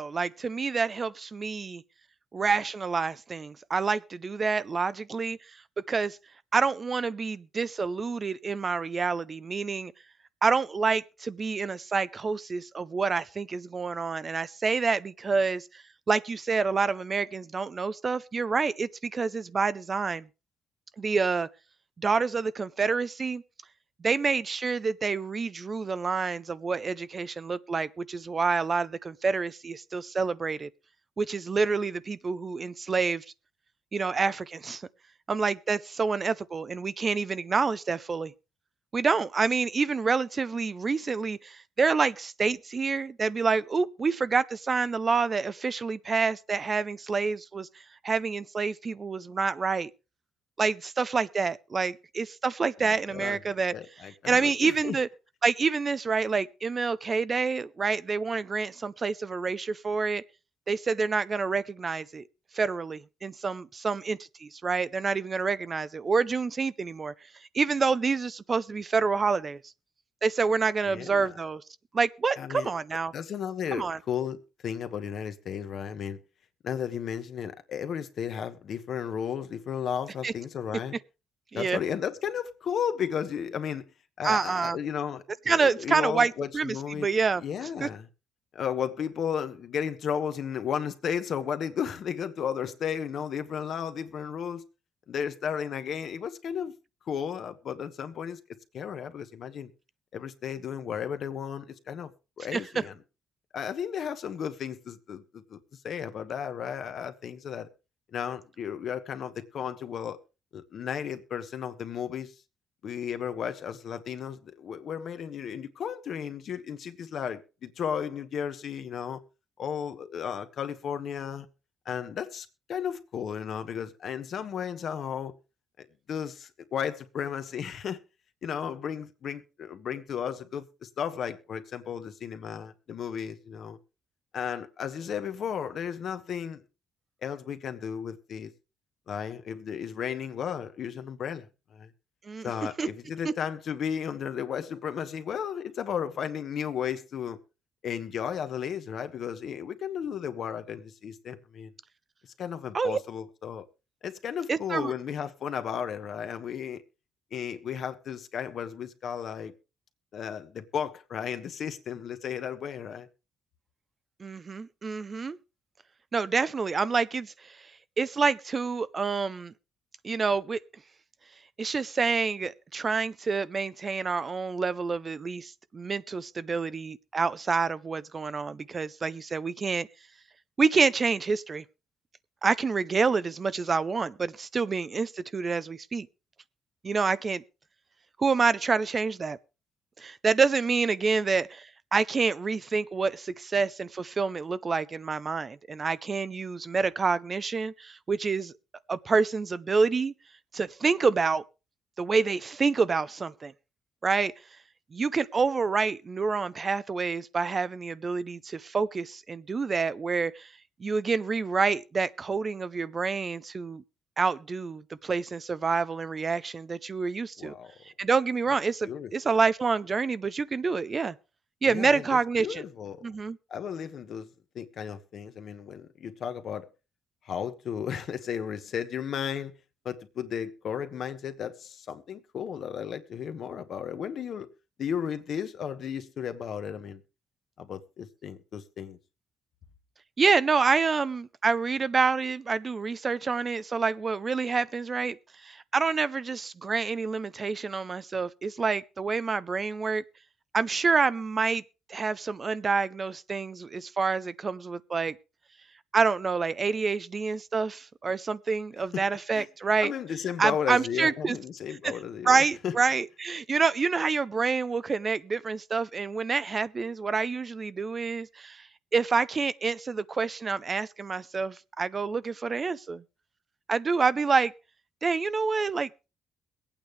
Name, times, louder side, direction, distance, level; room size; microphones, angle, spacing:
voice 1, 0.0-1.8 2.3-5.4 5.9-6.2 6.5-9.9 10.4-15.6 16.1-20.3 21.0-21.5 22.0-23.4 24.0-30.7 31.2-33.2 33.9-34.8 35.3-38.3 38.9-47.7 48.0-49.9 50.6-53.7 54.2-55.1 55.4-60.2 60.7-62.3 62.5-67.1 67.5-69.6 70.2-71.6 71.9-73.1 73.7-74.0 80.2-80.3 81.5-81.8 84.2-84.8 85.5-87.4 87.8-87.9 102.5-102.6 142.3-142.5 142.8-142.9 143.2-143.3 152.7-153.0 154.5-154.9 164.2-165.4 166.1-167.6 168.0-169.5 170.0-170.6 171.6-179.9 180.6-181.6 182.4-186.1 186.8-187.4 188.2-189.4 190.0-198.5 198.9-200.1 200.5-201.4 202.0-203.5 204.0-204.3 204.9-210.5 210.8-213.8 214.2-217.5 218.0-221.1 221.6-222.6 223.0-223.4 240.2-245.2 245.4-250.0 250.5-251.6 251.9-255.2 255.9-259.9 260.4-261.4 261.8-261.9 262.2-273.0 273.7-274.5 275.0-275.9, right 4 dB, 35° right, 0.6 m, -27 dB
voice 2, 52.8-55.0 70.8-71.3 72.4-72.7 73.1-74.4 74.6-76.2 76.6-80.9 81.5-83.8 84.2-87.1 87.4-88.1 88.5-94.6 95.1-96.7 97.1-98.4 98.7-99.7 100.1-102.1 102.4-102.9 103.5-107.7 108.1-110.2 110.5-112.3 112.8-119.2 119.6-121.5 121.8-125.3 125.8-128.0 128.4-133.8 134.3-136.6 137.2-138.5 139.1-141.5 141.7-141.9 142.4-147.4 147.8-151.7 152.4-153.6 154.0-156.8 157.3-159.5 160.1-163.1 217.4-217.7 218.8-219.1 221.6-223.0 223.5-224.3 224.5-226.7 227.2-229.5 229.8-234.5 234.8-237.0 237.6-239.0 258.9-259.0 259.3-259.5 259.8-262.7, left 8 dB, 65° left, 1.3 m, -34 dB
22.5 x 8.8 x 3.3 m
cardioid pair, 90°, 0 cm